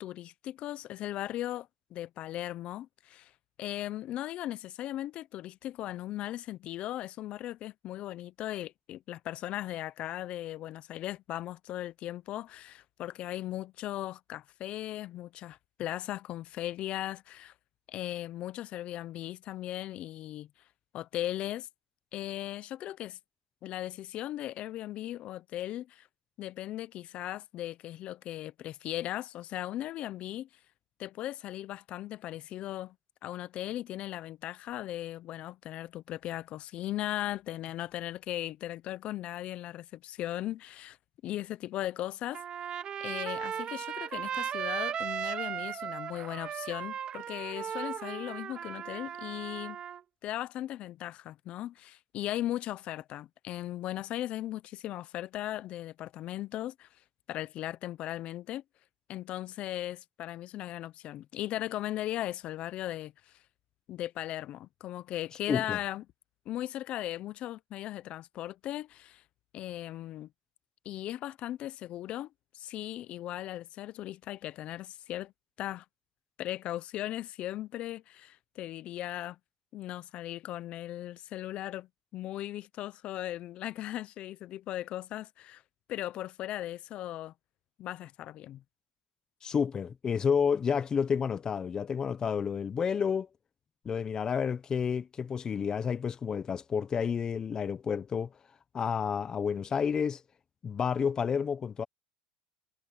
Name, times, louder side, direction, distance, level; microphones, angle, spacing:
voice 1, 0.0-3.3 3.6-17.5 17.9-20.5 20.9-21.7 22.1-23.2 23.6-26.1 26.4-30.5 31.0-32.9 33.2-41.0 41.2-42.4 43.0-49.8 50.2-56.9 57.3-58.6 59.1-63.3 63.9-66.0 66.5-69.2 69.5-70.3 70.8-72.3 72.5-75.3 75.6-75.8 76.4-79.4 79.7-85.6 85.9-87.3 87.8-88.6, left 13 dB, 45° left, 0.8 m, -38 dB
Trumpet, 42.3-50.0, right 9 dB, 35° right, 2.2 m, -37 dB
voice 2, 65.5-65.8 89.4-93.3 93.8-98.3 98.7-100.2 100.6-101.8, left 6 dB, 25° left, 1.1 m, -30 dB
supercardioid pair, 120°, 3 cm